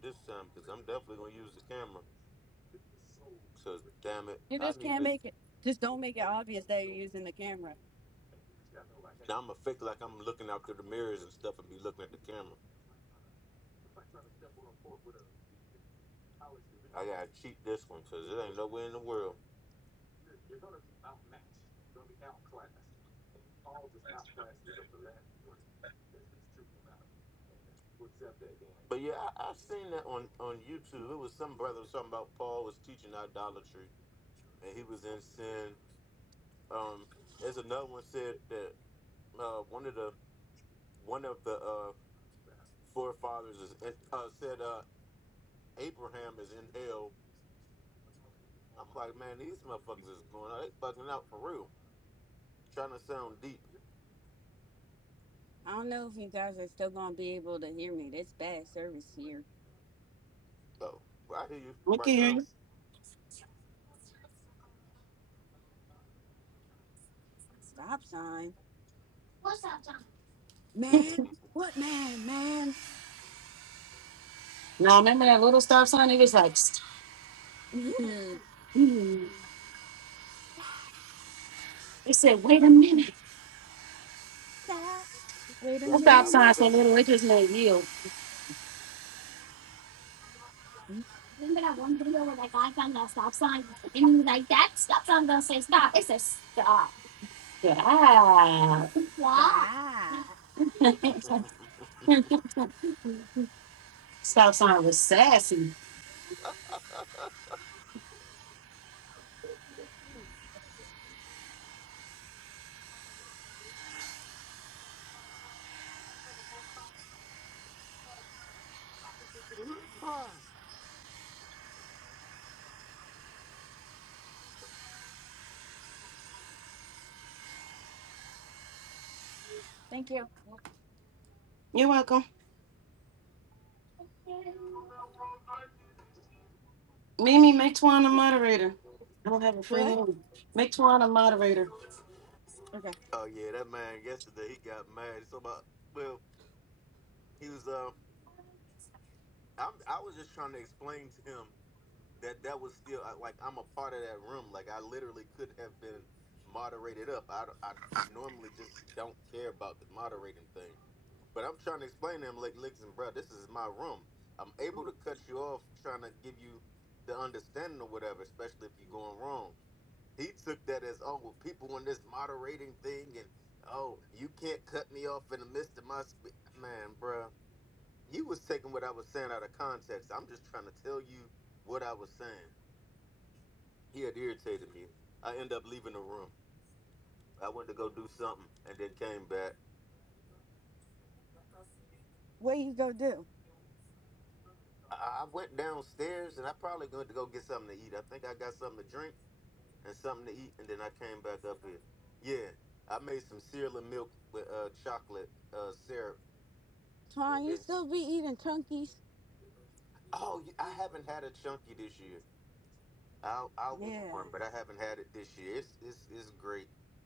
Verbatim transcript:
this time because I'm definitely gonna use the camera. So damn it. You just can't make it. Just don't make it obvious that you're using the camera. Now I'm gonna fake like I'm looking out through the mirrors and stuff and be looking at the camera. I gotta cheat this one because it ain't nowhere in the world. You're gonna be outmatched. You're gonna be outclassed. All this outclassed is up the last one. That's true about it. But yeah, I, I seen that on, on YouTube. It was some brother was talking about Paul was teaching idolatry and he was in sin. Um, there's another one said that uh, one of the one of the uh, forefathers is, uh, said uh, Abraham is in hell. I'm like, man, these motherfuckers is going out. They bugging out for real. Trying to sound deep. I don't know if you guys are still going to be able to hear me. There's bad service here. Oh, I hear you we right can hear now. You. Stop sign. What stop sign? Man, what man, man? Now, remember that little stop sign? It was like... mm. They said, wait a minute. Stop. Wait a minute. Stop sign so little, it just made yield. Remember that one video where that guy found that stop sign? And he was like, that stop sign doesn't say stop. It says stop. Yeah. Wow. Stop sign was sassy. Thank you. You're welcome. Mimi, make Twan a moderator. I don't have a free name. Make Twan a moderator. Okay. Oh yeah, that man yesterday he got mad. So about well, he was uh, I'm, I was just trying to explain to him that that was still like I'm a part of that room. Like I literally could have been moderated up. I, I normally just don't care about the moderating thing, but I'm trying to explain to him like, listen, bro, this is my room. I'm able to cut you off, trying to give you the understanding or whatever, especially if you're going wrong. He took that as, oh, well, people on this moderating thing, and oh, you can't cut me off in the midst of my sp-. Man, bro, you was taking what I was saying out of context. I'm just trying to tell you what I was saying. He had irritated me. I ended up leaving the room. I went to go do something and then came back. What you go do? I, I went downstairs and I probably going to go get something to eat. I think I got something to drink and something to eat, and then I came back up here. Yeah, I made some cereal and milk with uh, chocolate uh, syrup. Twan, you still be eating Chunkies? Oh, I haven't had a Chunky this year. I'll I'll yeah. eat one, but I haven't had it this year. It's it's it's great.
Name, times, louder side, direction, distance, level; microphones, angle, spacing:
voice 1, 0.0-2.0 3.2-5.1 6.2-6.3 8.3-8.4 8.7-12.6 14.0-15.2 16.4-19.4 20.3-21.4 21.9-22.7 23.6-25.6 26.1-26.2 26.6-27.0 28.0-33.9 34.6-35.8 36.7-38.7 39.3-40.2 41.0-42.0 42.5-42.7 43.0-44.9 45.8-47.1 48.2-48.3 48.7-51.7 52.7-53.8 60.8-61.0 61.3-62.5 65.9-66.0 70.9-71.3 73.9-74.1 77.3-77.4 78.0-78.4 79.4-79.5 81.6-82.0 84.7-84.8 85.8-86.9 90.2-90.9 93.7-93.8 99.3-99.4 101.0-101.1 101.4-102.1 104.3-104.4 106.4-107.6 107.9-108.4 109.7-110.3 112.9-113.3 113.6-113.7 115.1-115.3 116.2-116.9 118.1-118.2 119.0-120.5 121.8-122.6 123.4-123.6 124.2-124.3 124.6-125.2 126.0-126.5 134.5-136.5 136.9-137.0 138.1-138.2 138.8-139.1 139.8-139.9 141.5-145.6 145.9-146.2 147.4-147.9 149.6-151.5 152.2-156.0 156.4-158.7 159.0-160.8 161.3-164.1 164.4-166.6 167.0-169.5 170.2-173.3 173.6-177.3 178.1-181.3 181.6-182.5 183.9-184.9 185.2-186.3 187.4-189.6 190.3-190.4 191.3-191.7 194.5-194.6 194.8-199.1 199.8-201.8 202.2-202.6 202.9-206.2 207.3-207.6 209.4-209.7 210.1-212.2 213.2-216.7, equal, ahead, 3.6 m, -45 dB
voice 2, 4.5-5.2 5.6-7.7 24.0-24.9 25.8-25.9 55.6-59.4 67.8-68.5 70.7-71.2 71.5-72.7 77.7-78.4 79.2-79.5 80.6-81.0 84.7-85.1 85.6-86.5 90.9-91.0 99.4-100.4 129.9-130.6 139.7-139.9 142.7-143.0 164.7-164.9 192.4-193.3 207.1-208.9 213.7-214.3, right 2 dB, 25° right, 2.4 m, -36 dB
voice 3, 61.9-62.4 69.4-70.0 70.9-71.0 73.2-73.3 73.7-73.8 74.3-77.7 78.7-84.7 85.4-85.6 85.9-89.7 91.4-99.7 100.6-101.4 102.1-103.5 104.2-106.4 109.4-109.6 110.8-112.2 112.5-116.9 117.3-117.6 118.2-118.5 118.7-118.9 121.1-121.9 122.3-122.4 124.7-125.1 125.4-125.8 127.2-128.4 128.7-129.7 131.7-132.3 134.3-134.8 137.2-138.8 139.2-140.1 140.5-141.7 158.0-158.1, right 8 dB, 75° right, 0.3 m, -25 dB
head